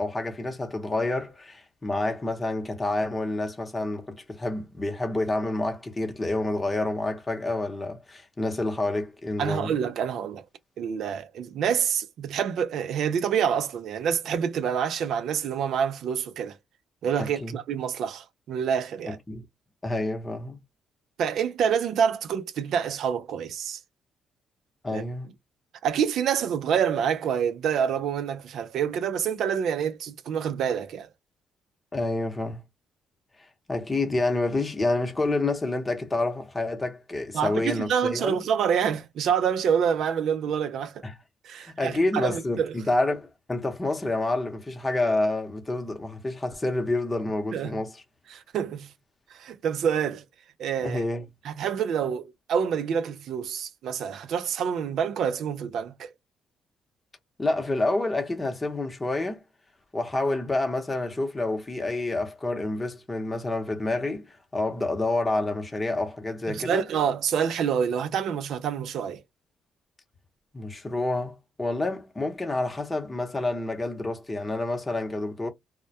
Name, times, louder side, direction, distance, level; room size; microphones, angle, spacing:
voice 1, 0.0-9.7 17.2-17.6 19.1-19.5 19.8-20.6 24.8-25.3 31.9-32.6 33.7-38.4 41.0-41.1 41.6-47.9 50.8-51.2 57.4-59.4 59.9-66.8 70.5-75.5, left 2 dB, 20° left, 0.8 m, -28 dB
voice 2, 9.4-10.4 10.8-16.6 17.0-19.2 21.2-23.8 24.9-25.0 25.8-31.1 37.3-41.0 41.4-42.7 47.5-47.8 48.3-48.9 49.3-50.2 50.6-51.0 51.4-56.1 66.5-69.2, right 7 dB, 75° right, 0.4 m, -27 dB
2.2 x 2.1 x 2.6 m
cardioid pair, 90°, 0 cm